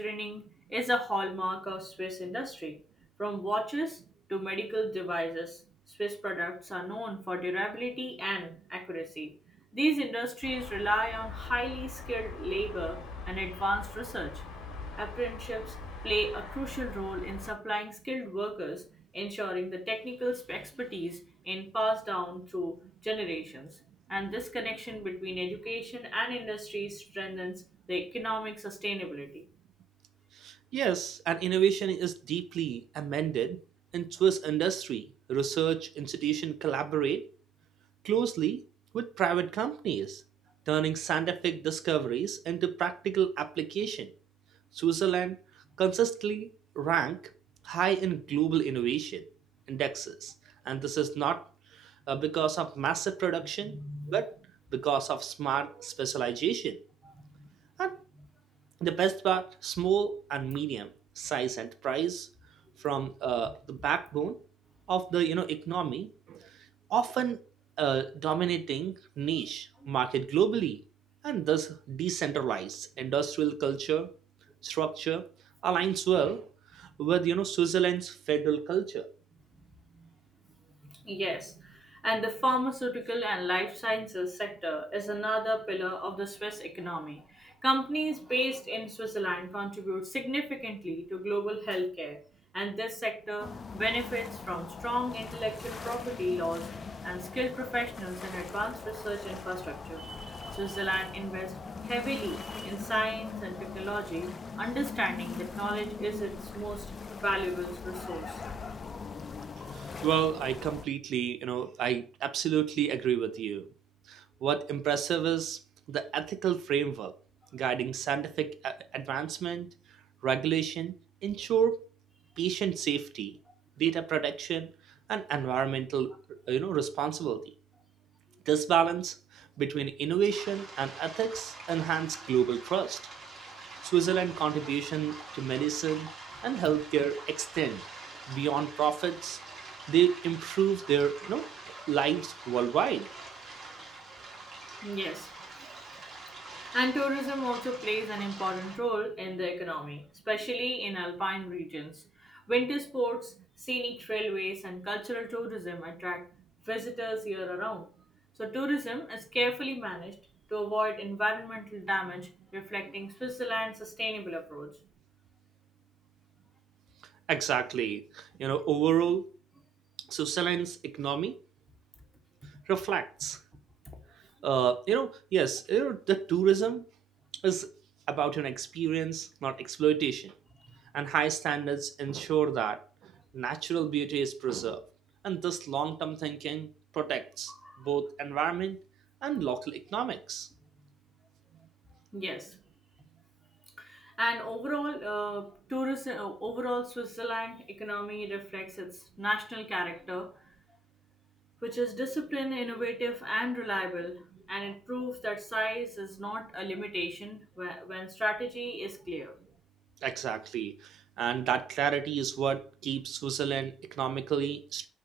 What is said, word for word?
Manufacturing is a hallmark of Swiss industry. From watches to medical devices, Swiss products are known for durability and accuracy. These industries rely on highly skilled labor and advanced research. Apprenticeships play a crucial role in supplying skilled workers, ensuring the technical expertise is passed down through generations. And this connection between education and industry strengthens the economic sustainability. Yes, and innovation is deeply amended in Swiss industry. Research institutions collaborate closely with private companies, turning scientific discoveries into practical application. Switzerland consistently rank high in global innovation indexes, and this is not uh, because of massive production, but because of smart specialization. And the best part, small and medium size enterprise from uh, the backbone of the you know economy, often uh, dominating niche market globally, and thus decentralized industrial culture structure aligns well with you know Switzerland's federal culture. Yes, and the pharmaceutical and life sciences sector is another pillar of the Swiss economy. Companies based in Switzerland contribute significantly to global healthcare, and this sector benefits from strong intellectual property laws and skilled professionals in advanced research infrastructure. Switzerland invests heavily in science and technology, understanding that knowledge is its most valuable resource. Well, I completely, you know, I absolutely agree with you. What impressive is the ethical framework guiding scientific a- advancement, regulation, ensure patient safety, data protection, and environmental, you know, responsibility. This balance between innovation and ethics enhance global trust. Switzerland's contribution to medicine and healthcare extend beyond profits. They improve their you know, lives worldwide. Yes. And tourism also plays an important role in the economy, especially in alpine regions. Winter sports, scenic trailways, and cultural tourism attract visitors year round. So, tourism is carefully managed to avoid environmental damage, reflecting Switzerland's sustainable approach. Exactly. You know, overall, Switzerland's economy reflects uh, you know yes you know, the tourism is about an experience, not exploitation, and high standards ensure that natural beauty is preserved, and this long-term thinking protects both environment and local economics. Yes. And overall, uh, tourism, uh, overall Switzerland economy reflects its national character, which is disciplined, innovative, and reliable. And it proves that size is not a limitation whe- when strategy is clear. Exactly, and that clarity is what keeps Switzerland economically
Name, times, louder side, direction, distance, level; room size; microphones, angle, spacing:
voice 1, 0.0-2.8 3.2-4.0 4.3-5.6 5.9-9.3 9.7-13.0 13.3-14.4 15.0-15.7 16.0-18.8 19.1-21.2 21.4-22.8 23.0-23.7 24.1-27.6 27.9-29.4 53.7-54.2 69.3-69.4 69.8-69.9 80.0-80.1 80.9-92.2 92.5-96.7 97.0-101.5 101.8-104.3 104.6-106.9 107.2-108.4 144.8-145.3 146.7-153.3 153.6-156.2 156.7-157.9 158.4-160.2 160.5-164.7 187.6-187.8 192.1-192.5 193.8-198.9 199.2-200.3 201.6-204.2 204.5-209.3, right 1 dB, 10° right, 0.8 m, -33 dB
sound 1, 10.4-17.5, left 4 dB, 70° left, 0.7 m, -42 dB
voice 2, 30.4-33.6 33.9-37.2 38.0-38.6 38.9-40.2 40.7-44.1 44.7-45.4 45.8-46.5 46.8-47.2 47.6-49.3 49.7-50.3 50.7-51.4 51.8-53.8 54.1-54.3 54.7-56.8 57.8-57.9 58.8-62.3 62.8-64.4 64.9-66.4 66.9-67.4 67.8-70.8 71.2-74.1 74.6-75.2 75.6-76.4 76.7-79.1 109.7-113.7 114.1-115.6 115.9-117.1 117.5-119.7 120.2-120.9 121.2-121.8 122.4-123.4 123.8-124.7 125.1-127.4 128.5-133.0 133.8-136.1 136.4-137.8 138.3-141.5 141.9-143.1 167.3-169.3 170.1-171.3 172.7-173.4 174.4-176.8 177.4-177.7 178.1-180.3 180.9-182.8 183.3-184.8 185.2-186.7 186.9-187.5 187.8-188.8 189.2-190.5 210.0-210.7 211.2-214.9, right 9 dB, 70° right, 0.4 m, -30 dB
sound 2, 93.4-110.8, left 5 dB, 40° left, 0.3 m, -41 dB
sound 3, 130.3-148.8, right 2 dB, 50° right, 1.3 m, -46 dB
2.6 x 2.4 x 3.7 m
supercardioid pair, 60°, 0 cm